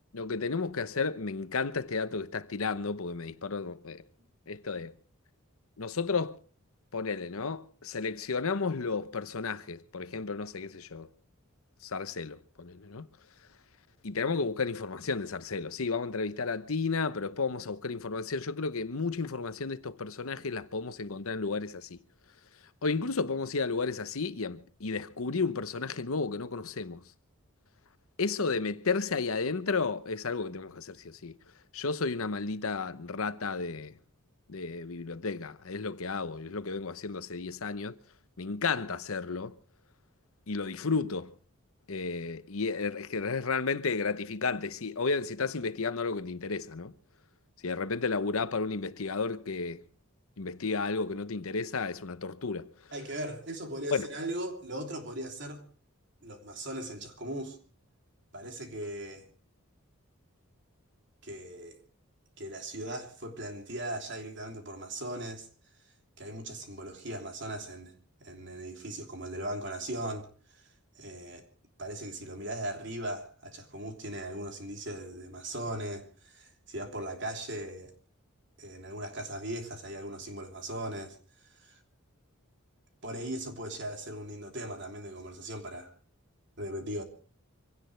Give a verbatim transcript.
Lo que tenemos que hacer, me encanta este dato que estás tirando, porque me disparó eh, esto de. Nosotros, ponele, ¿no? Seleccionamos los personajes, por ejemplo, no sé qué sé yo, Sarcelo, ponele, ¿no? Y tenemos que buscar información de Sarcelo. Sí, vamos a entrevistar a Tina, pero después vamos a buscar información. Yo creo que mucha información de estos personajes las podemos encontrar en lugares así. O incluso podemos ir a lugares así y, y descubrir un personaje nuevo que no conocemos. Eso de meterse ahí adentro es algo que tenemos que hacer sí o sí. Yo soy una maldita rata de, de biblioteca. Es lo que hago, es lo que vengo haciendo hace diez años. Me encanta hacerlo y lo disfruto. Eh, y es que es realmente gratificante. Sí, obviamente, si estás investigando algo que te interesa, ¿no? Si de repente laburás para un investigador que investiga algo que no te interesa, es una tortura. Hay que ver, eso podría Bueno, ser algo, lo otro podría ser los masones en Chascomús. Parece que, que, que la ciudad fue planteada ya directamente por masones, que hay muchas simbologías masonas en, en edificios como el del Banco Nación. Eh, parece que si lo mirás de arriba a Chascomús tiene algunos indicios de, de masones. Si vas por la calle, en algunas casas viejas hay algunos símbolos masones. Por ahí eso puede llegar a ser un lindo tema también de conversación para, repetido.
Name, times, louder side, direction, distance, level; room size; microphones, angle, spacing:
voice 1, 0.1-4.0 4.5-4.9 5.8-6.4 6.9-11.1 11.8-13.1 14.0-22.0 22.8-27.0 28.2-31.4 31.7-33.9 34.5-38.0 38.4-39.5 40.5-41.3 41.9-46.9 47.6-49.8 50.4-52.7 53.9-54.1, left 4 dB, 75° left, 0.9 m, -32 dB
voice 2, 52.9-55.6 56.2-57.6 58.3-59.3 61.2-61.8 62.4-65.5 66.2-67.9 68.2-70.3 70.5-70.6 70.9-71.4 71.8-77.9 78.6-81.8 83.0-85.9 86.6-87.0, right 1 dB, 55° right, 3.1 m, -38 dB
25.5 x 17.0 x 3.3 m
head